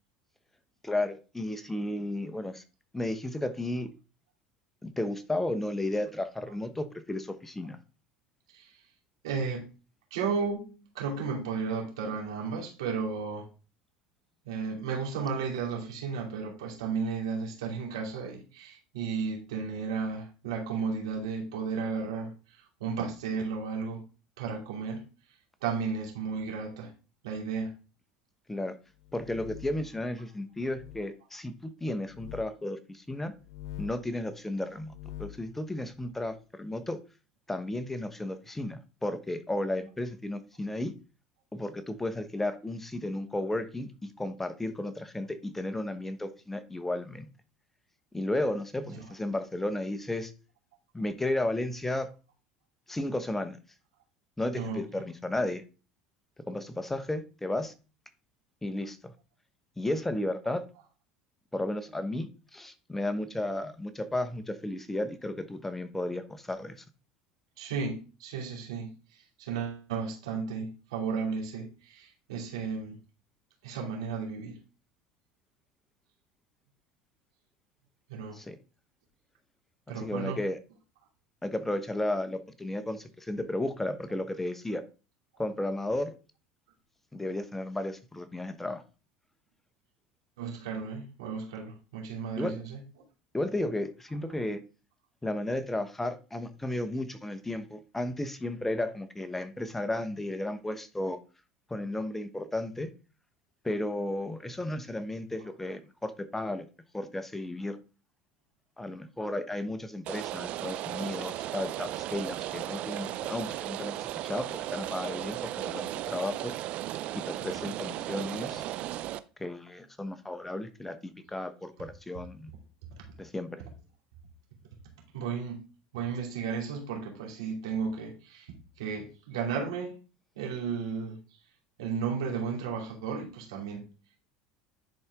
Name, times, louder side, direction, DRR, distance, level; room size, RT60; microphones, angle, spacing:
voice 1, 0.8-2.6 2.9-3.9 5.0-7.8 28.5-28.7 29.1-33.3 33.8-34.9 35.2-37.0 37.5-40.9 41.5-43.9 44.2-47.3 48.1-50.3 50.9-52.1 52.9-53.6 54.4-55.6 56.5-57.7 58.6-59.1 59.8-60.6 61.5-66.8 78.3-78.6 79.9-80.6 81.4-84.8 85.4-86.1 87.1-88.8 92.4-92.5 93.3-94.6 95.2-101.2 101.7-102.9 103.6-106.7 106.9-107.8 108.8-116.5 117.1-118.7 119.4-122.5 123.2-123.6, left 1 dB, 10° left, 10 dB, 1.0 m, -33 dB
voice 2, 8.5-8.8 9.2-9.7 10.1-13.5 14.4-24.0 24.4-25.0 25.6-26.9 27.2-27.7 48.9-49.0 54.5-55.0 67.6-73.0 73.6-74.6 78.1-78.4 79.9-80.4 90.4-92.8 125.1-125.7 125.9-130.0 130.3-131.2 131.8-133.8, right 5 dB, 85° right, 0 dB, 2.6 m, -34 dB
sound 1, 29.0-30.0 30.7-31.0 32.0-32.5 33.4-34.1 34.7-35.4, left 13 dB, 80° left, 1.1 m, -44 dB
Rain, 110.1-119.2, right 14 dB, 55° right, 0.5 m, -36 dB
10.5 x 4.3 x 3.6 m, 0.34 s
hypercardioid pair, 90°, 3 cm